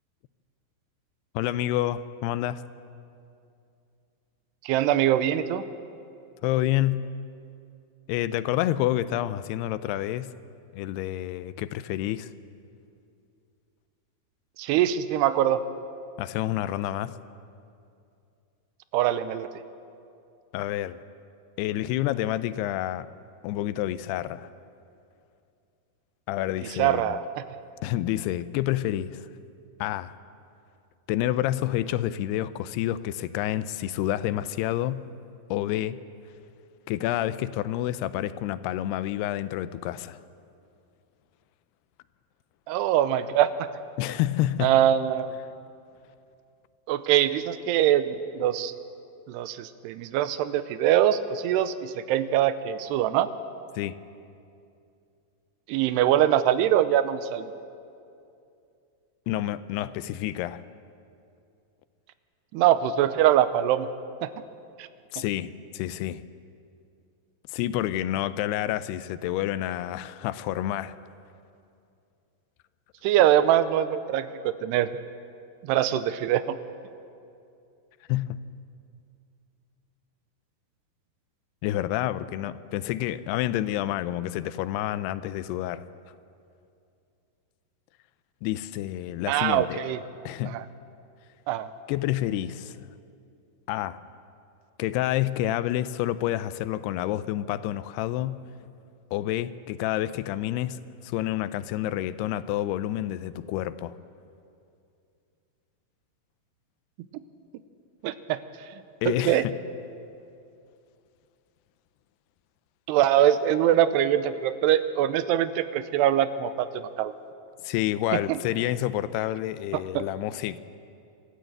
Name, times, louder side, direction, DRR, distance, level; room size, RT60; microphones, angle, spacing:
voice 1, 1.4-2.6 6.4-7.1 8.1-10.3 10.7-12.3 16.2-17.1 20.5-21.0 21.6-23.1 23.4-24.5 26.3-27.1 27.8-29.3 29.8-30.1 31.1-35.1 35.5-36.0 36.9-40.2 44.0-44.8 53.8-53.9 59.3-60.6 65.1-66.2 67.5-70.9 78.1-78.4 81.6-85.8 88.4-89.8 90.3-90.6 91.9-92.9 93.7-94.0 94.8-98.4 99.1-103.9 109.0-109.6 117.6-120.6, left 13 dB, 85° left, 14 dB, 2.7 m, -28 dB
voice 2, 4.7-5.6 14.6-15.6 18.9-19.5 26.8-27.4 42.7-43.5 44.6-45.3 46.9-48.7 49.3-53.3 55.7-57.5 62.5-63.9 64.2-64.3 73.0-74.9 75.7-76.6 89.3-90.0 90.5-90.6 91.5-91.7 108.0-108.4 109.1-109.4 112.9-117.1 118.1-118.4 120.0-120.1, right 11 dB, 90° right, 12 dB, 2.8 m, -23 dB
27.0 x 13.0 x 7.9 m, 2.5 s
omnidirectional pair, 4.6 m